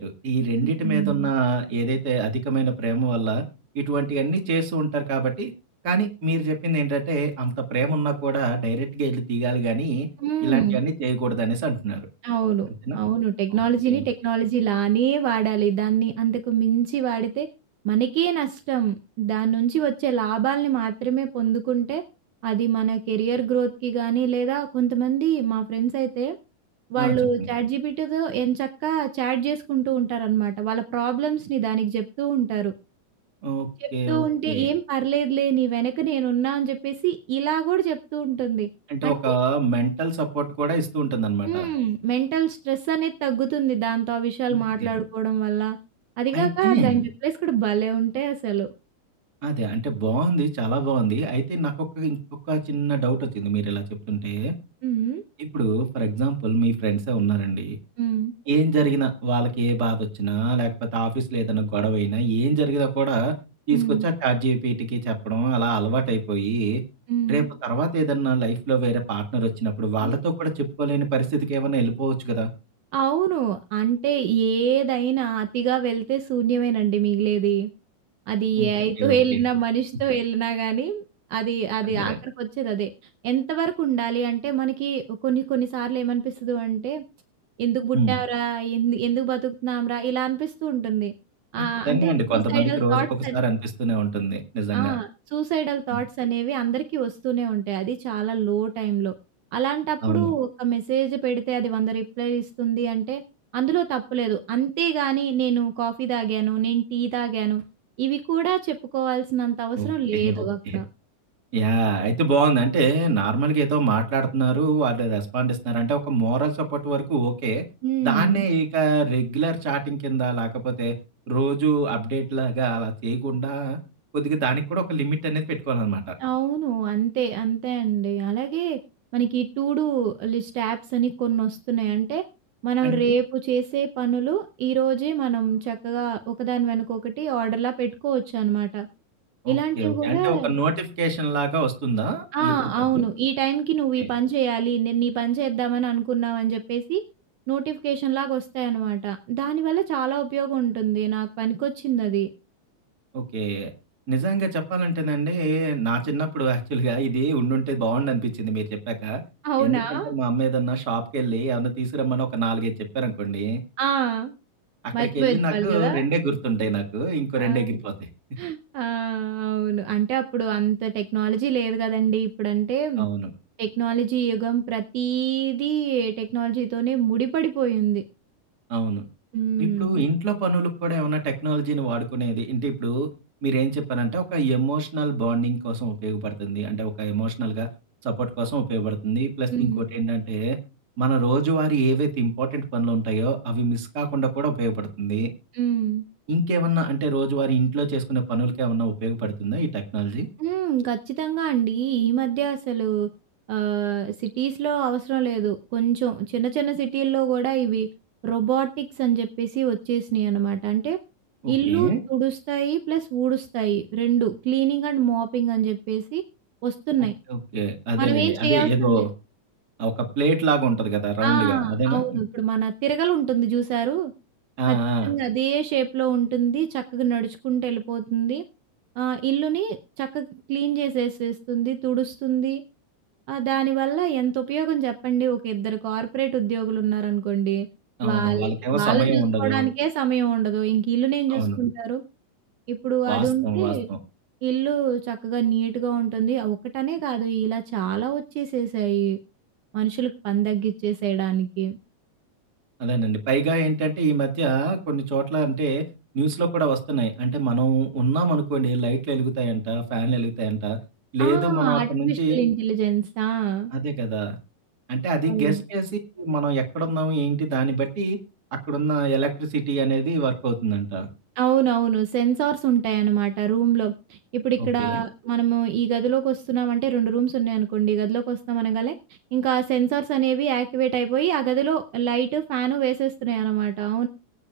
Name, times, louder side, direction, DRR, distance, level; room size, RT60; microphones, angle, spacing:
voice 1, 0.0-3.4 3.7-5.5 5.8-10.1 10.4-12.1 12.9-13.0 13.9-14.0 27.0-27.1 27.4-27.5 33.4-34.7 38.9-41.7 44.5-44.9 46.3-47.1 49.4-52.2 52.5-54.5 55.4-57.8 58.5-63.4 63.7-66.8 67.3-72.5 78.6-78.7 79.0-79.4 81.8-82.2 87.9-88.2 91.6-94.9 95.9-96.0 100.0-100.3 109.7-110.8 111.5-117.6 118.0-121.0 121.3-123.8 124.1-126.1 132.8-133.2 139.4-143.0 144.0-144.1 153.1-153.7 154.1-159.2 159.6-163.6 164.8-167.9 173.0-173.3 178.7-179.1 179.6-183.1 183.4-187.7 188.0-190.6 191.0-195.3 196.3-200.3 211.4-212.0 217.3-219.1 219.8-222.2 224.6-225.1 238.0-239.6 241.3-241.6 243.1-244.0 252.8-255.8 256.1-260.8 261.1-262.4 263.7-264.4 264.9-265.9 266.2-268.2 268.5-271.1 274.6-275.0, right 4 dB, 35° right, 3 dB, 1.8 m, -24 dB
voice 2, 0.6-1.3 10.2-10.8 12.2-17.5 17.9-22.0 22.4-26.4 26.9-32.7 33.8-38.7 39.0-39.4 41.5-45.8 46.2-48.7 54.8-55.2 58.0-58.3 63.7-64.1 67.1-67.5 70.0-70.1 72.9-77.7 78.3-81.0 81.3-82.9 83.2-87.0 87.6-91.1 91.5-93.4 94.7-99.1 99.5-103.2 103.5-107.6 108.0-110.9 117.8-118.5 126.2-128.8 129.1-132.2 132.6-138.9 139.5-140.6 142.3-147.0 147.5-152.3 159.4-160.1 163.8-164.3 164.9-166.1 167.4-167.7 168.4-173.1 173.6-178.0 179.3-180.1 189.5-189.8 195.5-196.0 200.4-203.1 203.5-207.9 208.2-211.0 211.5-216.2 216.6-217.1 218.0-219.1 221.2-224.1 224.7-224.8 225.0-228.4 229.0-232.6 233.3-237.7 238.0-242.0 242.7-243.9 244.4-249.2 249.7-251.8 261.2-263.7 265.3-265.6 271.4-279.0 279.3-284.1, right 10 dB, 75° right, 8 dB, 2.0 m, -24 dB
24.5 x 8.2 x 2.3 m, 0.28 s
omnidirectional pair, 3.9 m